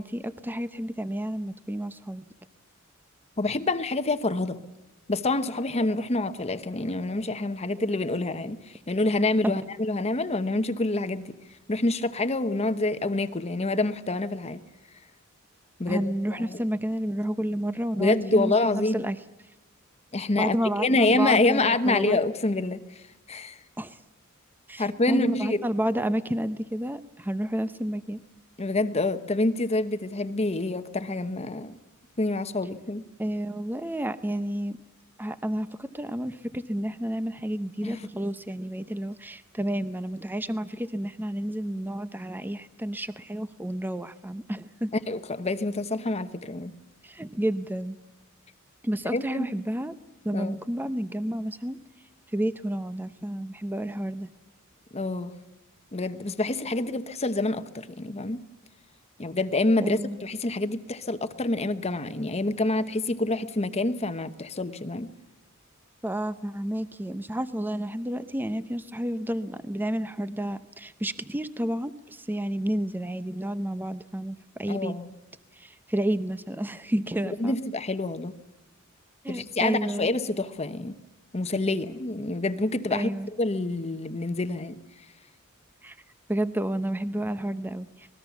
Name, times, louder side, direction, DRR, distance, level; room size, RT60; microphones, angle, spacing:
voice 1, 0.0-2.3 9.4-9.5 15.9-19.2 20.4-22.2 23.8-24.0 24.7-28.2 33.2-34.8 35.2-44.9 47.0-48.0 48.8-49.9 50.2-51.8 52.3-54.3 59.8-60.2 66.0-75.0 75.5-77.6 79.2-80.1 82.9-83.3 85.8-86.0 86.3-88.1, right 1 dB, 10° right, 12 dB, 0.7 m, -30 dB
voice 2, 3.4-4.6 5.1-11.3 11.7-14.6 15.8-16.0 16.4-16.6 18.0-19.1 20.1-23.6 24.8-25.6 28.6-31.8 32.2-33.0 37.8-38.0 45.1-46.7 49.1-49.5 50.3-50.6 54.9-55.4 55.9-58.4 59.2-65.1 74.7-75.1 77.4-78.3 79.3-80.9 81.3-83.1 83.4-84.8, left 2 dB, 30° left, 10 dB, 1.0 m, -27 dB
25.5 x 20.0 x 7.1 m, 1.0 s
head